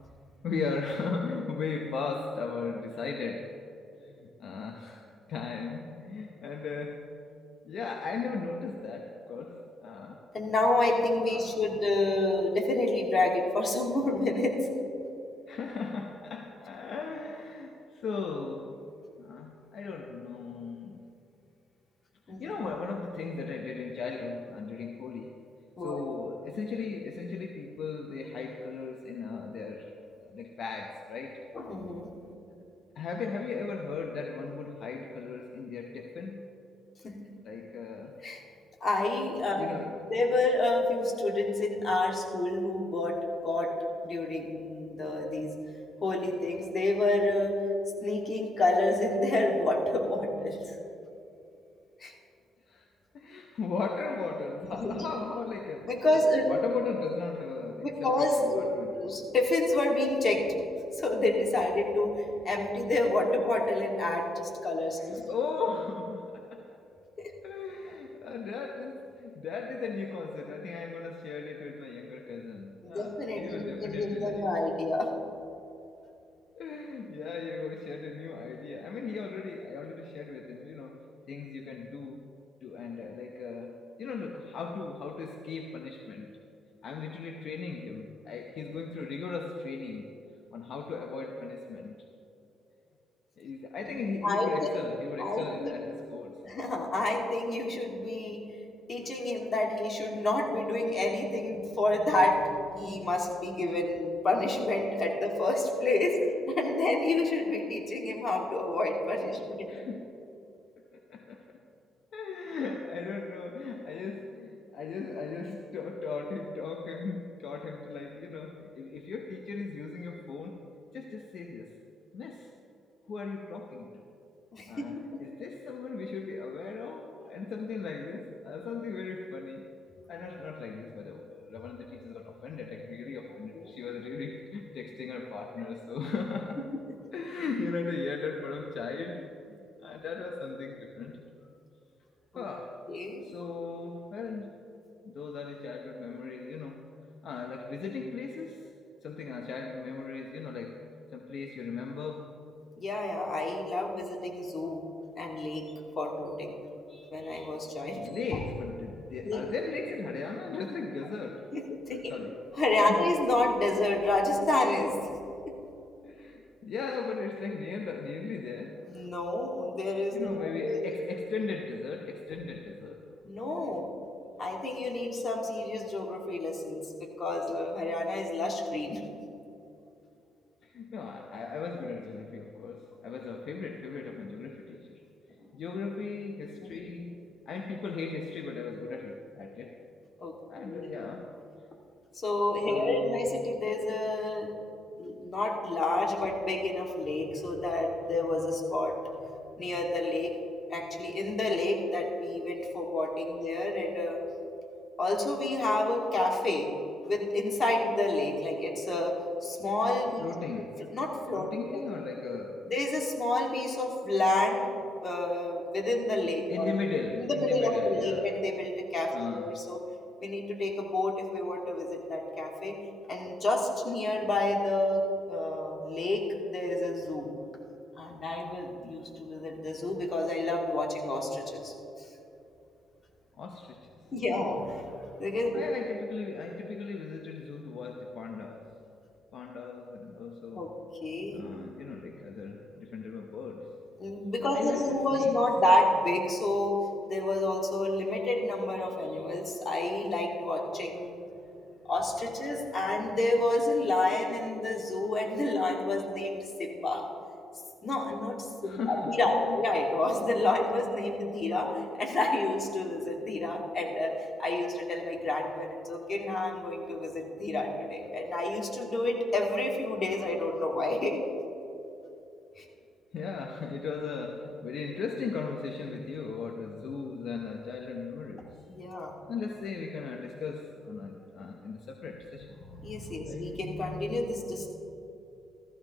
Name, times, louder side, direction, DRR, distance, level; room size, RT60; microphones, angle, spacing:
voice 1, 0.4-3.5 4.0-7.0 7.6-9.6 9.8-10.2 11.3-11.8 15.5-18.7 19.2-21.0 22.3-25.3 25.8-29.9 30.2-31.4 32.9-36.5 37.4-38.1 39.6-39.9 52.7-52.9 53.1-55.9 56.3-58.3 58.5-59.2 65.0-66.8 67.4-74.7 76.6-81.0 81.3-82.2 82.6-86.4 86.8-90.1 90.5-91.9 93.4-96.4 103.8-103.9 109.7-110.1 110.9-111.6 112.1-120.6 120.9-121.7 122.1-122.5 123.1-124.0 124.7-129.7 130.1-136.6 137.1-141.2 142.4-142.7 143.2-144.6 145.0-146.8 147.2-148.7 149.0-150.8 151.1-152.2 157.9-161.4 161.9-162.4 162.9-163.0 166.0-168.8 170.1-173.0 180.6-185.0 185.5-187.2 187.5-189.7 190.5-191.3 192.7-193.2 210.2-210.8 211.3-212.6 216.5-218.3 219.1-219.5 233.4-233.8 234.3-234.5 235.5-238.7 239.3-240.7 241.3-243.7 244.4-245.3 258.6-259.6 273.1-278.5 279.2-282.5 283.3-283.5, left 4 dB, 65° left, 3 dB, 0.8 m, -37 dB
voice 2, 10.3-14.6 22.3-22.7 25.8-26.0 31.5-32.1 37.0-37.1 38.2-38.4 38.8-39.8 40.1-43.2 43.4-43.7 44.0-45.5 46.0-47.5 48.0-50.8 52.0-52.1 54.7-55.1 55.8-56.6 57.8-60.4 61.0-65.2 67.2-67.3 72.8-75.1 93.8-93.9 94.2-94.7 95.2-95.8 96.4-98.4 98.9-106.2 106.5-109.7 124.5-125.2 133.5-133.7 142.3-142.4 142.9-143.2 152.8-154.9 155.2-155.6 156.0-156.6 156.9-158.1 159.2-159.4 161.5-162.1 162.6-165.1 165.4-165.5 168.9-170.8 173.2-173.8 174.4-179.0 186.6-186.8 190.2-190.3 190.6-190.8 192.1-194.5 195.0-199.2 199.6-200.3 200.7-204.2 205.0-206.7 207.0-209.1 209.4-210.2 210.6-210.7 210.9-211.5 211.7-211.8 212.7-214.7 215.0-216.8 217.1-219.8 220.2-222.7 223.1-225.0 225.3-227.3 228.0-231.7 234.1-234.8 235.2-235.6 240.5-240.7 241.0-241.4 244.0-246.7 247.1-251.2 251.8-257.0 257.8-271.2 272.6-272.7 278.7-279.1 282.6-284.7, left 2 dB, 45° left, 0 dB, 2.0 m, -29 dB
15.0 x 14.0 x 3.0 m, 2.7 s
cardioid pair, 90°, 0 cm